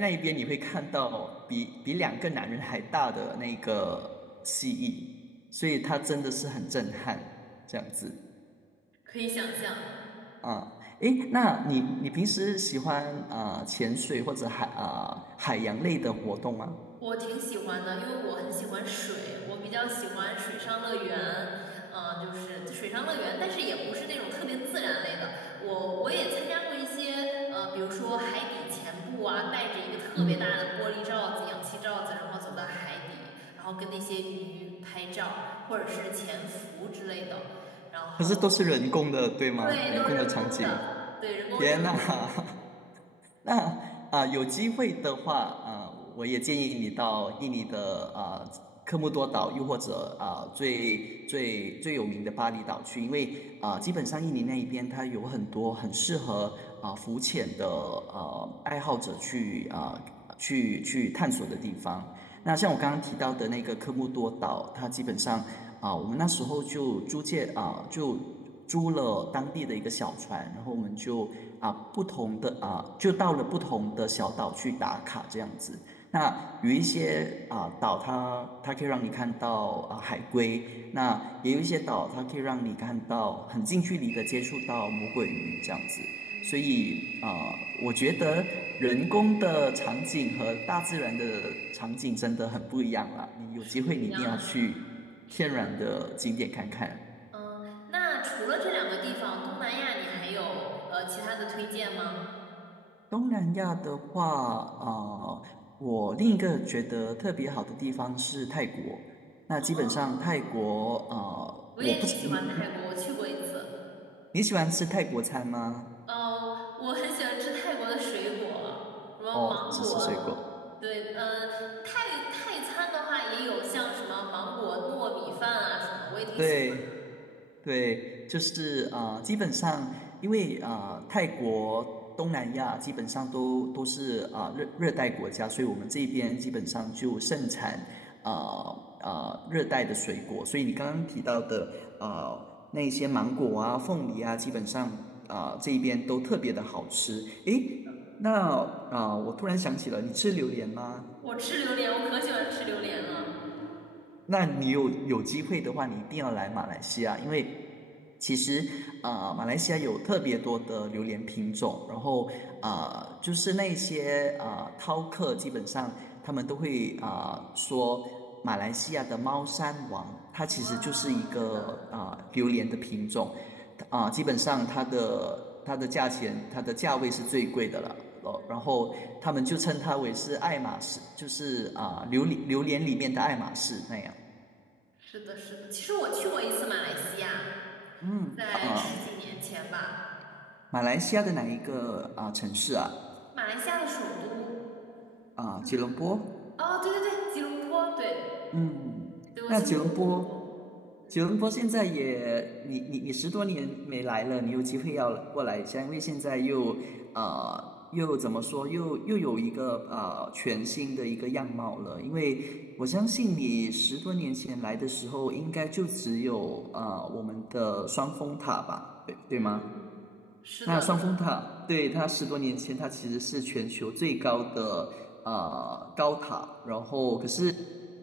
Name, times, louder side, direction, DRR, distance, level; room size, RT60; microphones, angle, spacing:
voice 1, 0.0-4.1 4.4-5.1 5.5-7.3 7.7-8.2 10.4-16.8 30.2-30.4 38.2-40.8 41.6-42.5 43.4-48.5 48.9-60.0 60.4-68.3 68.7-94.9 95.3-97.0 103.1-105.5 105.8-109.0 109.5-112.6 114.3-115.9 119.3-120.4 126.4-126.9 127.6-131.9 132.2-142.4 142.7-145.0 145.3-147.8 148.2-151.1 154.3-157.5 158.2-168.2 168.4-184.2 188.0-189.0 190.7-193.0 195.4-196.3 198.5-199.1 199.5-200.3 201.1-219.7 220.7-227.5, right 2 dB, 15° right, 9 dB, 1.3 m, -31 dB
voice 2, 9.1-9.9 17.0-38.4 39.6-40.8 41.2-42.0 53.6-53.9 62.4-62.6 86.3-86.5 93.6-94.4 95.3-95.7 97.3-102.2 109.6-110.6 111.8-113.7 116.1-118.8 119.2-120.1 120.8-126.4 151.2-153.6 170.5-171.7 178.4-178.7 185.0-187.5 188.0-188.1 188.4-190.0 193.3-194.6 195.6-196.1 196.6-198.2 199.4-200.0 200.2-200.4 201.0-201.2 219.3-219.7 220.4-220.9, right 4 dB, 80° right, 0 dB, 4.2 m, -34 dB
sound 1, 84.1-91.8, right 7 dB, 55° right, 1.8 m, -38 dB
sound 2, 148.9-153.6, left 1 dB, 85° left, 5.9 m, -45 dB
29.5 x 17.5 x 7.8 m, 2.7 s
cardioid pair, 90°, 20 cm